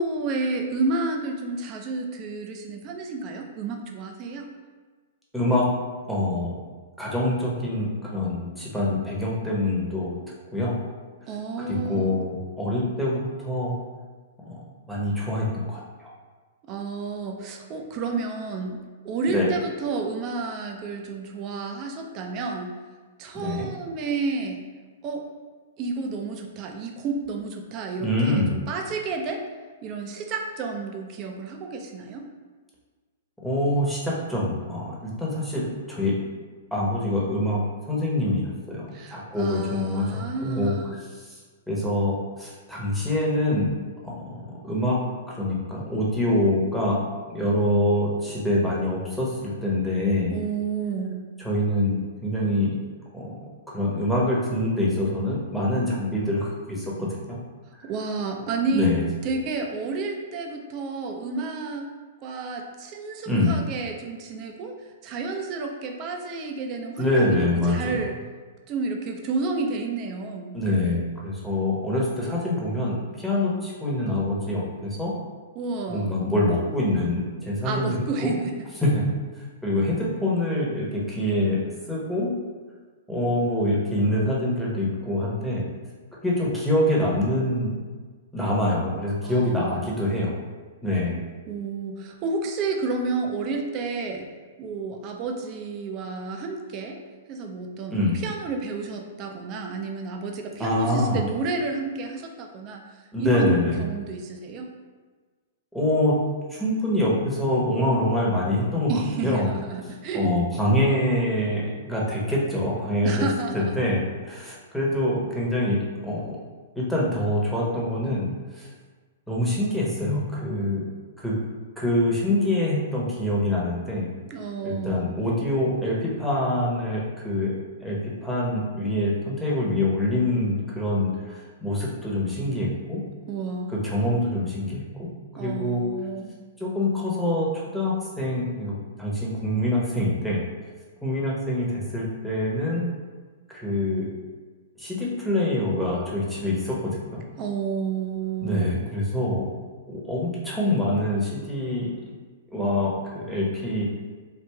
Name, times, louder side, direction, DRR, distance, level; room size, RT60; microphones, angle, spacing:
voice 1, 0.0-4.5 11.3-12.2 16.7-22.7 23.2-24.6 25.0-25.3 25.8-29.4 29.8-32.3 38.9-41.0 50.3-51.3 57.8-58.9 59.2-61.9 62.2-64.7 65.0-68.2 68.7-70.6 75.6-76.3 77.6-78.5 84.2-84.5 89.2-90.2 91.5-94.3 94.6-97.0 97.3-102.8 103.2-104.7 108.9-110.3 113.0-113.8 124.3-125.1 133.3-133.8 135.4-136.4 147.4-148.8, right 4 dB, 35° right, 3 dB, 0.5 m, -30 dB
voice 2, 5.3-5.7 6.1-6.5 7.0-10.2 10.5-10.8 11.7-13.7 14.5-16.1 19.3-19.5 23.3-23.6 28.0-28.5 33.4-36.2 36.7-37.6 37.9-38.4 38.7-40.8 41.1-41.3 41.7-43.7 44.0-45.0 45.3-47.0 47.3-50.4 51.4-52.8 53.1-57.4 58.7-59.0 63.3-63.5 67.0-68.0 70.5-75.1 75.9-78.3 78.8-79.0 79.6-81.6 81.9-82.3 83.1-85.6 86.2-87.7 88.3-90.3 90.8-91.2 97.9-98.2 100.6-101.2 103.1-103.8 105.7-106.1 106.5-109.5 110.1-113.3 113.5-115.8 116.0-116.3 116.7-118.3 118.5-118.7 119.3-120.8 121.2-121.4 121.8-124.1 124.6-127.5 127.8-133.0 133.7-135.1 135.4-135.8 136.6-140.4 141.0-142.9 143.5-144.1 144.8-147.2 148.4-149.5 149.9-151.9 152.5-153.9, left 1 dB, ahead, -6 dB, 1.0 m, -25 dB
3.2 x 2.5 x 3.3 m, 1.4 s
hypercardioid pair, 115°, 0 cm